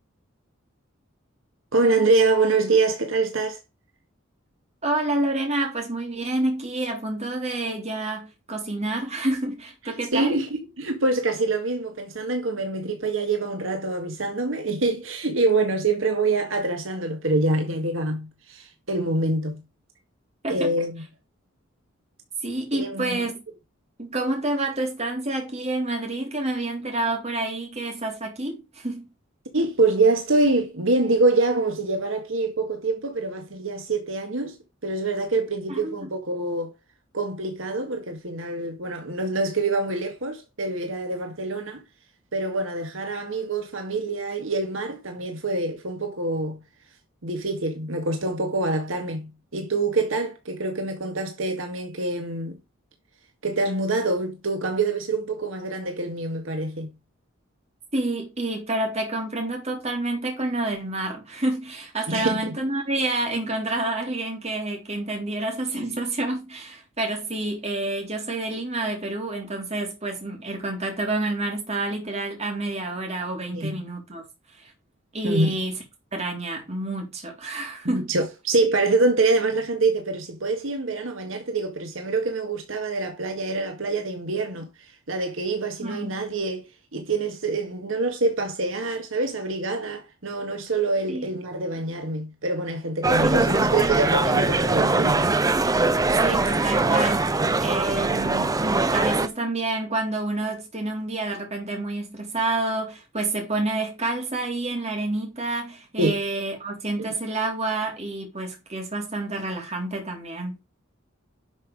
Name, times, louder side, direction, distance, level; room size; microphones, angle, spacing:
voice 1, 1.7-3.6 9.8-10.5 10.8-19.6 20.5-21.0 22.7-23.2 29.5-34.6 34.8-36.7 37.1-41.8 42.3-46.6 47.2-52.6 53.4-56.9 62.1-62.5 73.5-73.8 75.2-75.6 77.9-95.4 106.0-106.2 107.0-107.2, right 3 dB, 70° right, 1.9 m, -25 dB
voice 2, 4.8-10.3 20.4-20.7 22.4-23.5 24.0-29.1 35.7-35.9 57.9-74.2 74.6-74.7 75.1-75.8 76.1-78.1 85.8-86.2 91.1-91.3 93.2-93.5 96.1-110.6, right 2 dB, 35° right, 4.0 m, -28 dB
sound 1, 93.0-99.3, right 3 dB, 15° right, 0.6 m, -22 dB
11.5 x 5.9 x 4.8 m
head